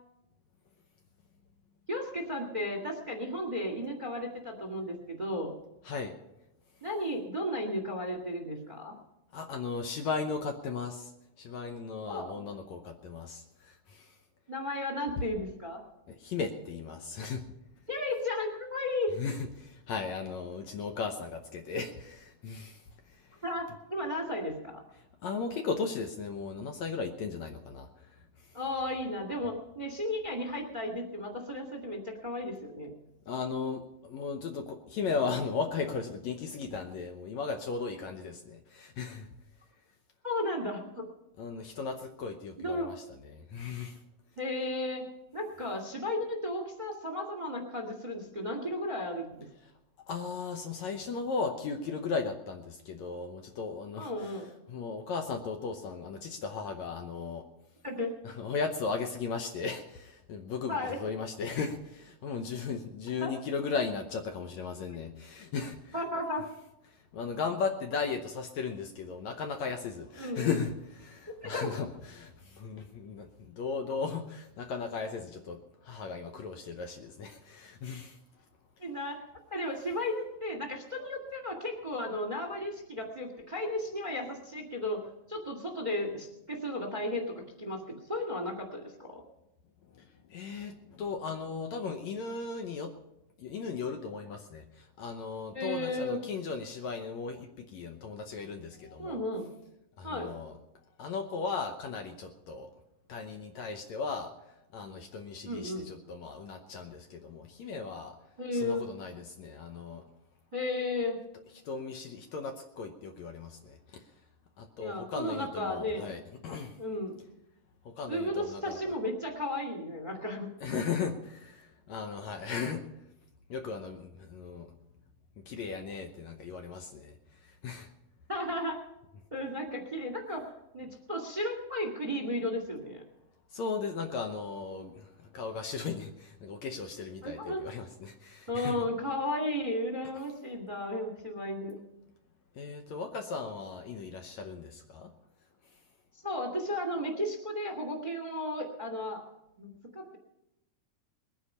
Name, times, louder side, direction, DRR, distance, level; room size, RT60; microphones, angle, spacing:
voice 1, 1.9-5.5 6.8-8.9 12.0-12.4 14.5-15.8 17.9-19.1 23.4-24.7 28.5-32.9 40.2-41.0 42.6-42.9 44.4-45.0 45.3-49.5 54.0-54.5 57.8-58.1 60.7-61.0 63.2-63.3 65.9-66.5 70.2-70.6 71.4-71.7 78.8-79.2 79.5-85.0 85.3-89.2 95.5-96.2 99.0-99.5 100.0-100.3 105.4-105.8 108.4-108.8 110.5-111.2 114.8-116.2 116.8-117.2 118.1-120.5 128.3-128.8 129.3-133.0 137.2-137.6 138.5-141.7 146.1-149.2 149.6-150.2, left 1 dB, 15° right, 3 dB, 1.5 m, -34 dB
voice 2, 5.8-6.1 9.3-11.1 11.4-14.1 16.1-17.4 19.2-23.2 25.2-28.2 33.3-39.3 41.4-44.0 49.6-49.7 50.0-54.4 54.7-57.5 58.2-65.9 67.1-78.2 89.9-92.9 93.4-99.2 100.0-100.6 101.0-102.7 103.1-104.3 104.7-108.2 108.5-110.1 111.7-114.0 114.6-116.8 117.9-118.8 120.6-122.9 123.5-124.7 125.4-127.1 127.4-127.9 133.5-138.8 142.6-145.1, left 5 dB, 70° left, 5 dB, 1.9 m, -36 dB
21.0 x 9.8 x 5.6 m, 0.88 s
omnidirectional pair, 3.8 m